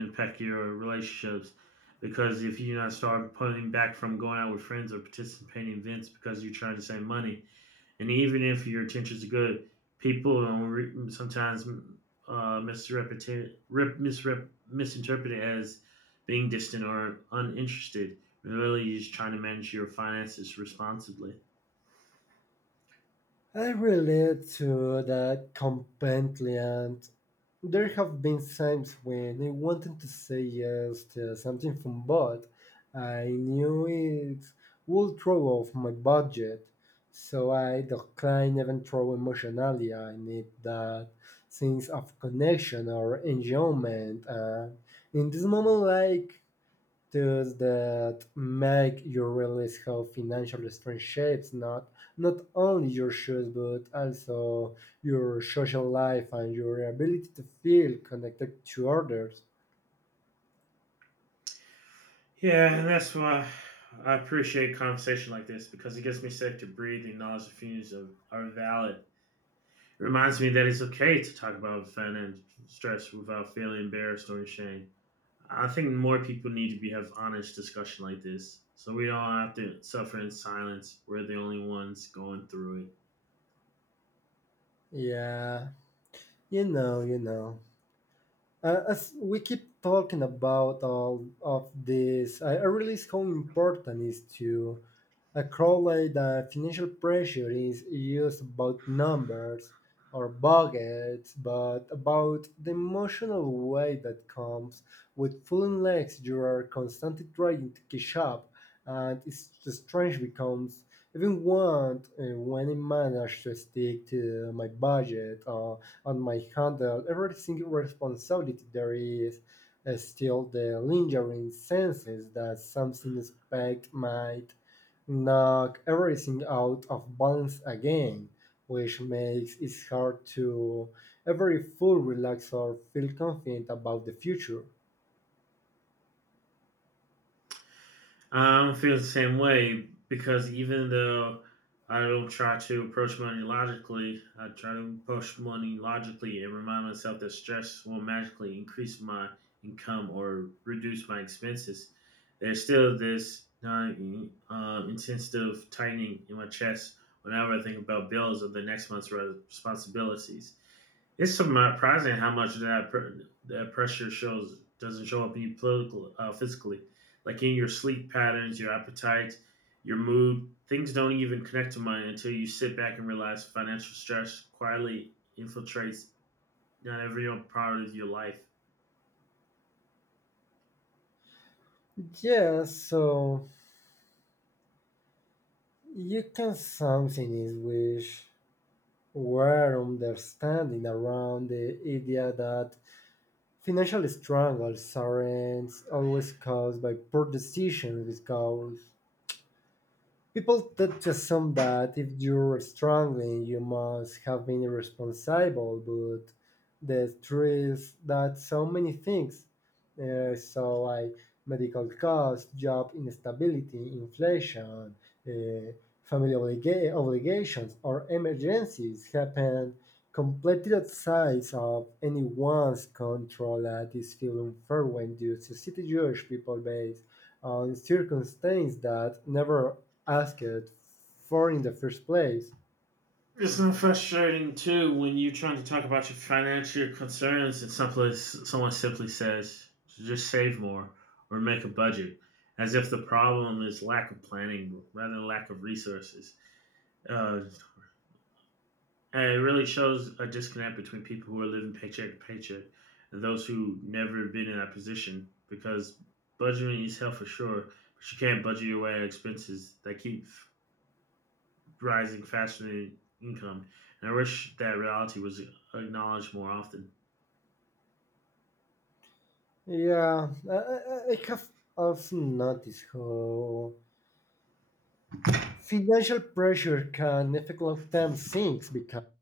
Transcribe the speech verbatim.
impact your relationships. Because if you not start pulling back from going out with friends or participating in events because you're trying to save money, and even if your intentions are good, people don't re- sometimes uh, misrepeti- rep- misrep- misinterpret it as being distant or uninterested. Really, you're just trying to manage your finances responsibly. I relate to that completely, and there have been times when I wanted to say yes to something fun, but I knew it would throw off my budget, so I declined even though emotionally I need that sense of connection or enjoyment. And in this moment, like tools that make you realize how financial strength shapes not not only your shoes but also your social life and your ability to feel connected to others. Yeah, and that's why I appreciate conversation like this because it gives me safe to breathe and acknowledge the feelings of are valid. It reminds me that it's okay to talk about financial stress without feeling embarrassed or ashamed. I think more people need to be have honest discussion like this, so we don't have to suffer in silence. We're the only ones going through it. Yeah, you know, you know. Uh, as we keep talking about all of this, I I realize how important it is to acknowledge that financial pressure is just about numbers or budgets, but about the emotional weight that comes with feeling like you are constantly trying to catch up, and it's the strange becomes even want uh, when I manage to stick to my budget uh, and my handle every single responsibility there is. Uh, still, the lingering senses that something expect might knock everything out of balance again, which makes it hard to ever full relax or feel confident about the future. I don't feel the same way because even though I don't try to approach money logically, I try to approach money logically and remind myself that stress won't magically increase my income or reduce my expenses. There's still this uh, um, intensive tightening in my chest whenever I think about bills or the next month's responsibilities. It's surprising how much of that pr- that pressure shows doesn't show up in you political, uh, physically, like in your sleep patterns, your appetite, your mood. Things don't even connect to money until you sit back and realize financial stress quietly infiltrates not every part of your life. Yeah, so you can something is wish were understanding around the idea that financial struggles aren't always caused by poor decisions because people tend to assume that if you're struggling, you must have been irresponsible, but the truth is that so many things, uh, so like medical costs, job instability, inflation, uh, family obliga- obligations, or emergencies happen completely outside of anyone's control. At this feel unfair when you society judge people based on circumstances that never asked for in the first place. It's not frustrating too when you're trying to talk about your financial concerns and simply, someone simply says, just save more or make a budget, as if the problem is lack of planning rather than lack of resources. Uh, and it really shows a disconnect between people who are living paycheck to paycheck and those who never been in that position because budgeting is hell for sure, but you can't budget your way out of expenses that keep rising faster than income. And I wish that reality was acknowledged more often. Yeah, I, I I have also noticed how financial pressure can affect long-term things because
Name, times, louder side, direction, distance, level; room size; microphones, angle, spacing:
voice 1, 0.0-1.5 2.0-9.6 10.0-11.9 12.3-14.4 14.7-15.8 16.3-18.1 18.4-21.3 61.5-62.1 62.4-69.0 70.0-72.4 72.7-74.8 75.5-78.6 78.9-82.8 137.5-139.9 140.1-141.4 141.9-149.3 149.6-151.8 152.4-156.9 157.2-160.8 161.2-166.8 167.2-169.4 169.8-175.0 175.4-176.0 176.8-178.4 201.6-201.7 233.4-240.9 241.3-242.1 242.6-246.3 247.0-247.6 249.1-252.6 253.1-255.2 255.6-255.9 256.4-257.6 258.0-260.4 261.8-262.9 263.2-266.8 275.2-275.6, right 3 dB, 90° right, 1.1 m, -31 dB
voice 2, 23.5-27.0 27.6-34.4 34.9-36.6 37.1-46.3 47.1-57.3 57.6-59.3 84.9-85.7 86.1-86.2 86.5-87.6 88.6-94.8 95.3-99.6 100.1-108.4 108.9-110.7 111.1-119.3 119.9-124.4 125.1-128.3 128.7-134.6 182.0-183.5 185.9-188.2 189.1-193.0 193.6-198.8 199.3-199.4 200.3-206.2 206.8-209.3 210.0-211.1 211.5-214.9 215.3-215.7 216.1-219.7 220.1-226.9 227.4-229.7 230.1-230.7 231.3-232.5 269.7-271.4 271.8-273.7 275.7-279.0, left 1 dB, 15° left, 0.5 m, -29 dB
15.5 x 5.4 x 2.8 m
head